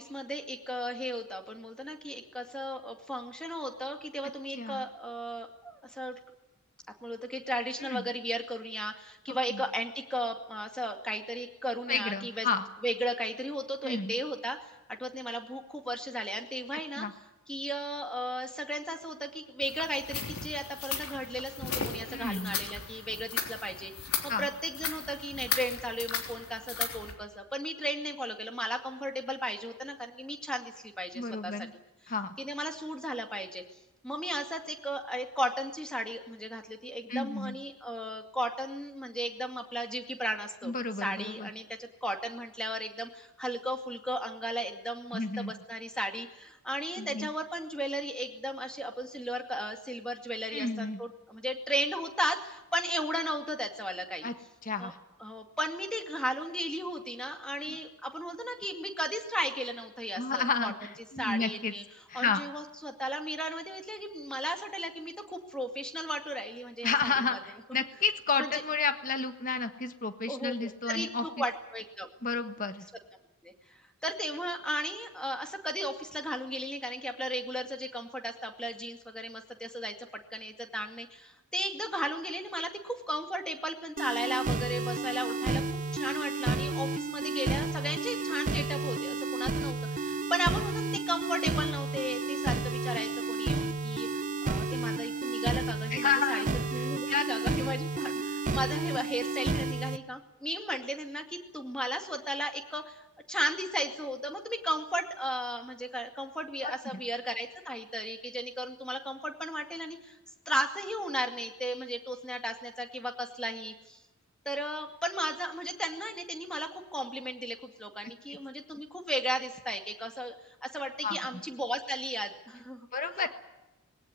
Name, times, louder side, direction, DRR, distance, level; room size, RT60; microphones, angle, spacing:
voice 1, 0.0-6.2 7.0-12.5 12.8-14.6 14.9-17.1 17.5-31.5 32.4-33.6 34.0-40.7 41.0-54.3 54.8-54.9 55.2-60.7 61.2-61.8 62.1-67.4 68.4-68.6 70.3-72.1 73.4-85.6 85.9-110.1 110.5-114.0 114.5-122.9 123.1-123.3, equal, 5° left, 4 dB, 2.2 m, -35 dB
voice 2, 4.5-4.9 7.8-8.0 9.3-9.6 11.9-12.6 13.8-14.2 17.0-17.1 22.1-22.6 24.3-24.5 31.1-31.7 32.1-32.3 37.1-37.6 40.6-41.5 45.1-45.5 47.0-47.3 50.5-51.0 54.2-54.3 54.6-55.0 57.6-57.8 60.1-61.7 62.1-62.5 66.8-71.2 72.2-72.9 95.9-96.4 96.8-97.2 106.6-106.7 121.0-121.2 122.9-123.3, left 5 dB, 40° left, 9 dB, 1.4 m, -31 dB
sound 1, 19.6-27.1, left 6 dB, 75° left, 3.4 m, -36 dB
sound 2, 84.0-100.0, right 3 dB, 35° right, 0.7 m, -32 dB
21.0 x 17.5 x 9.7 m, 1.0 s
head